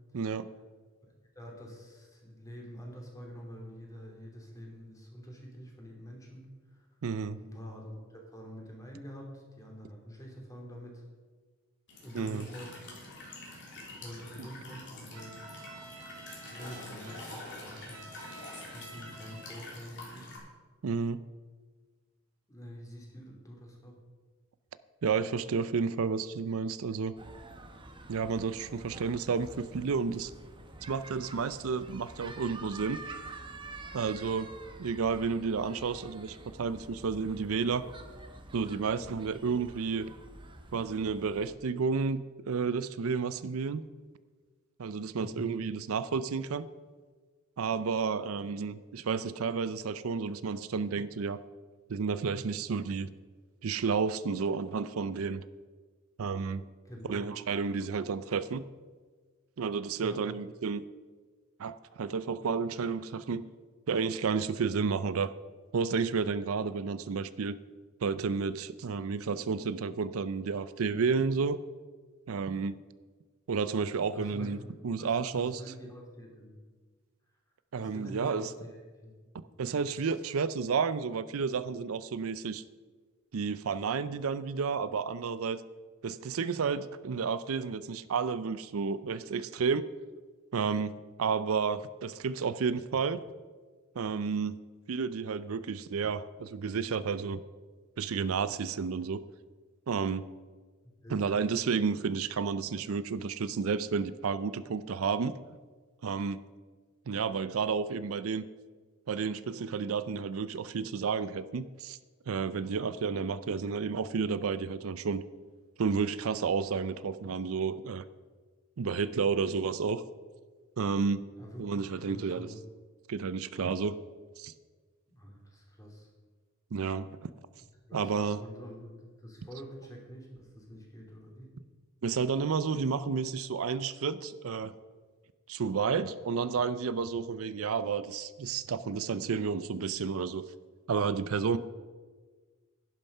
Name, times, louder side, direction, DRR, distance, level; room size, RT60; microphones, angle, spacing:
voice 1, 0.1-0.5 7.0-7.4 12.1-12.5 14.4-14.5 20.8-21.2 25.0-27.1 28.1-30.3 30.9-33.0 33.9-34.5 34.8-37.8 38.5-40.1 40.7-43.8 44.8-46.7 47.6-51.4 51.9-53.1 53.6-55.4 56.2-56.6 57.1-58.6 59.6-60.8 61.6-63.4 63.9-65.3 65.7-67.6 68.0-71.6 72.3-72.8 73.5-74.6 74.8-75.6 77.7-78.5 79.6-82.6 83.3-85.6 86.0-89.9 90.5-90.9 91.2-93.2 94.0-94.6 94.9-97.4 98.0-99.2 99.9-100.2 101.1-105.3 106.0-106.4 107.1-108.4 109.1-112.0 112.3-115.2 115.8-118.0 118.8-120.0 120.8-121.2 121.6-122.5 123.1-124.0 124.4-124.5 126.7-127.3 127.9-128.4 132.0-134.7 135.5-140.4 140.9-141.6, right 5 dB, 85° right, 15 dB, 0.5 m, -31 dB
voice 2, 1.0-6.9 7.2-11.0 12.0-12.8 14.0-15.4 15.8-16.1 16.5-18.3 18.7-20.3 22.5-23.9 45.2-45.5 56.8-57.4 60.0-60.2 74.1-74.7 75.0-76.6 77.7-79.1 79.4-80.1 101.0-101.2 121.3-122.6 125.1-126.1 127.9-131.5, equal, 15° left, 0 dB, 3.0 m, -47 dB
Walk footsteps / Chirp tweet / Stream, 11.9-20.4, left 2 dB, 60° left, 3.4 m, -46 dB
Bowed string instrument, 15.1-19.7, right 3 dB, 65° right, 3.0 m, -50 dB
sound 1, 27.2-41.5, right 2 dB, 25° right, 1.0 m, -48 dB
11.0 x 10.5 x 5.5 m, 1.4 s
head